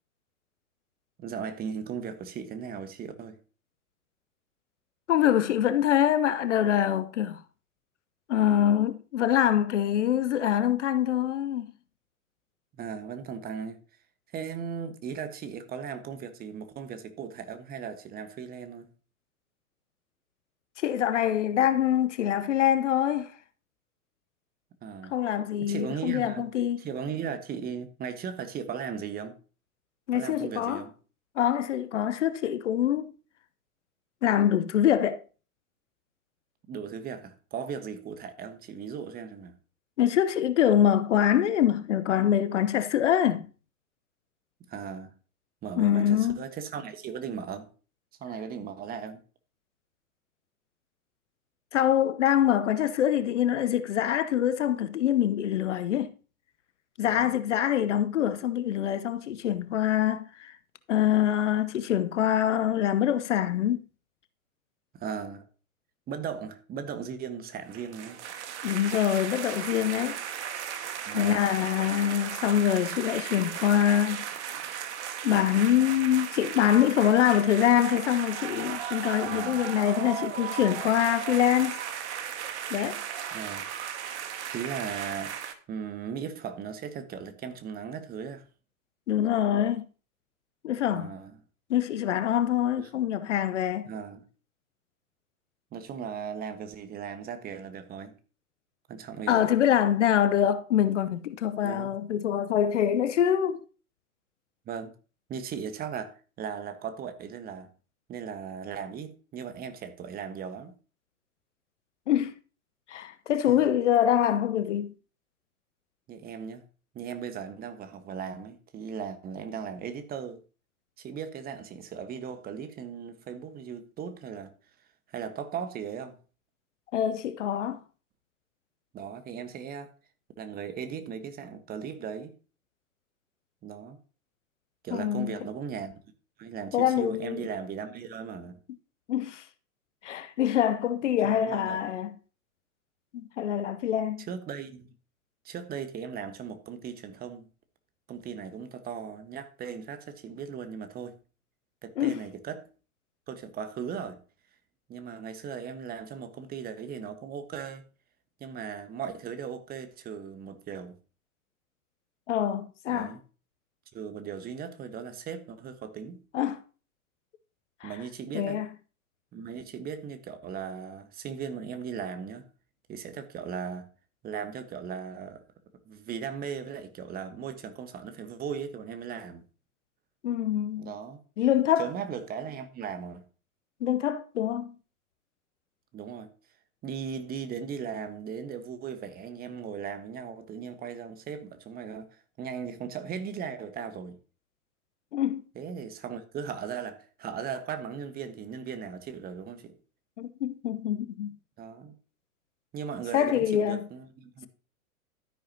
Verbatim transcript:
Dạo này tình hình công việc của chị thế nào chị ơi? Công việc của chị vẫn thế mà đều đều kiểu ờ, vẫn làm cái dự án âm thanh thôi. À, vẫn thằng tăng ấy. Thế ý là chị có làm công việc gì, một công việc gì cụ thể không hay là chị làm freelance thôi? Chị dạo này đang chỉ làm freelance thôi, À, không làm thế chị gì, có nghĩ không đi làm là công ty. chị có nghĩ là chị ngày trước là chị có làm gì không? Có Ngày xưa làm công chị việc gì có, không? có ngày xưa chị có, trước chị cũng làm đủ thứ việc đấy. Đủ thứ việc à? Có việc gì cụ thể không? Chị ví dụ cho em xem nào. Ngày trước chị kiểu mở quán ấy, mở kiểu quán mấy quán trà sữa ấy. À, mở Ừ. mấy quán trà sữa. Thế sau này chị có định mở không? Sau này có định mở lại không? Sau đang mở quán trà sữa thì tự nhiên nó lại dịch giã thứ, xong kiểu tự nhiên mình bị lười ấy. Giã dịch À, giã thì đóng cửa, xong bị lười, xong chị chuyển qua ờ, chị chuyển qua làm bất động sản. à, bất động, bất động riêng, sản riêng đúng không? Đúng rồi, bất động riêng đấy. Thế À, là xong rồi chị lại chuyển qua bán, chị bán mỹ phẩm online một thời gian, thế xong rồi chị không có những cái công việc này, thế là chị cũng chuyển qua freelance đấy. à. Ý là ừm, mỹ phẩm nó sẽ theo kiểu là kem chống nắng các thứ à? Đúng rồi, mỹ phẩm, À, nhưng chị chỉ bán on thôi, không nhập hàng về. à, nói chung là làm việc gì thì làm ra tiền là được rồi, quan trọng bây Ờ giờ thì biết làm nào được, mình còn phải tùy thuộc đúng. vào tùy thuộc vào thời thế nữa chứ. Vâng, như chị thì chắc là là là có tuổi ấy nên là nên là làm ít, nhưng mà em trẻ tuổi làm nhiều lắm. Thế chú bị bây giờ đang làm công việc gì? Như em nhé, như em bây giờ em đang vừa học vừa làm ấy, thì đi làm là em đang làm editor. Chị biết cái dạng chỉnh sửa video clip trên Facebook, YouTube hay là hay là top top gì đấy không? Ờ, chị có. Đó thì em sẽ là người edit mấy cái dạng clip đấy. Đó, Ừ. kiểu là công việc nó cũng nhàn, làm Thế chill là chill, em đi mình làm vì đam mê thôi mà. đi làm công ty à, Trước hay là hay là làm freelance? trước đây trước đây thì em làm cho một công ty truyền thông. Công ty này cũng to to, nhắc tên phát chắc chị biết luôn, nhưng mà thôi, cái tên này thì cất, câu chuyện quá khứ rồi. Nhưng mà ngày xưa em làm cho một công ty đấy thì nó cũng ok, nhưng mà mọi thứ đều ok trừ một điều. Ờ Đấy, sao? trừ một điều duy nhất thôi, đó là sếp nó hơi khó tính. À, mà như chị biết thế đấy à? mà như chị biết, như kiểu là sinh viên bọn em đi làm nhá, thì sẽ theo kiểu là làm theo kiểu là vì đam mê, với lại kiểu là môi trường công sở nó phải vui ấy, thì bọn em mới làm. Ừ. Đó, Lương thấp, chớm áp lực cái là em không làm rồi. lương thấp đúng không? Đúng rồi, đi đi đến đi làm đến để vui vẻ, anh em ngồi làm với nhau, tự nhiên quay ra ông sếp bảo chúng mày có nhanh thì không chậm hết deadline của tao rồi. Ừ. Thế thì xong rồi cứ hở ra là hở ra quát mắng nhân viên, thì nhân viên nào chịu được, đúng không chị? Đó, như mọi người Sếp thì cũng thì chịu được.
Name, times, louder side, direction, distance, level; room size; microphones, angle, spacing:
voice 1, 1.2-3.4 12.8-13.8 14.3-18.9 24.8-25.2 25.6-26.5 26.8-29.4 30.1-30.9 36.7-39.6 44.6-45.1 45.6-47.7 48.2-49.2 57.1-57.4 64.9-65.5 66.1-68.2 71.1-71.5 79.2-79.6 83.3-83.7 84.5-85.4 85.7-88.4 90.9-91.4 92.8-92.9 93.9-94.3 95.7-98.2 98.9-99.5 101.6-101.9 104.6-104.9 105.3-107.7 108.1-110.8 113.5-113.7 116.1-116.6 116.9-120.4 121.0-124.5 125.1-126.2 128.9-129.9 130.4-132.3 133.6-134.0 134.8-135.9 136.4-138.6 141.2-141.8 144.2-144.9 145.4-147.4 148.1-151.2 151.8-152.7 153.3-154.2 154.9-157.8 158.4-161.0 162.9-163.2 163.9-166.2 167.8-168.6 169.3-172.5 172.9-173.9 174.2-175.4 175.7-179.4 180.8-181.2 181.8-183.3 185.9-186.3 186.8-194.2 195.5-199.8 201.6-201.9 202.7-204.5, right 7 dB, 20° right, 1.3 m, -37 dB
voice 2, 5.1-7.4 8.3-11.7 20.8-23.3 25.1-26.8 30.1-30.8 31.4-33.1 34.2-35.2 40.0-43.5 45.8-46.4 51.7-56.1 57.0-60.5 60.9-63.8 68.6-70.2 71.1-74.2 75.2-81.8 82.7-83.0 89.1-89.9 90.6-91.1 91.7-93.9 99.3-103.6 112.1-112.3 112.9-114.9 126.9-127.8 134.9-135.4 136.7-137.4 139.1-139.4 140.0-142.1 143.1-144.2 152.0-152.2 162.3-163.1 166.3-166.6 167.8-167.9 168.3-168.7 180.2-180.9 181.4-181.8 183.8-184.7 195.1-195.4 200.2-201.3 203.1-203.8, left 10 dB, 55° left, 1.0 m, -25 dB
sound 1, 67.7-85.5, right 9 dB, 50° right, 1.7 m, -36 dB
12.5 x 10.0 x 2.8 m
figure-of-eight pair, 100°, 44 cm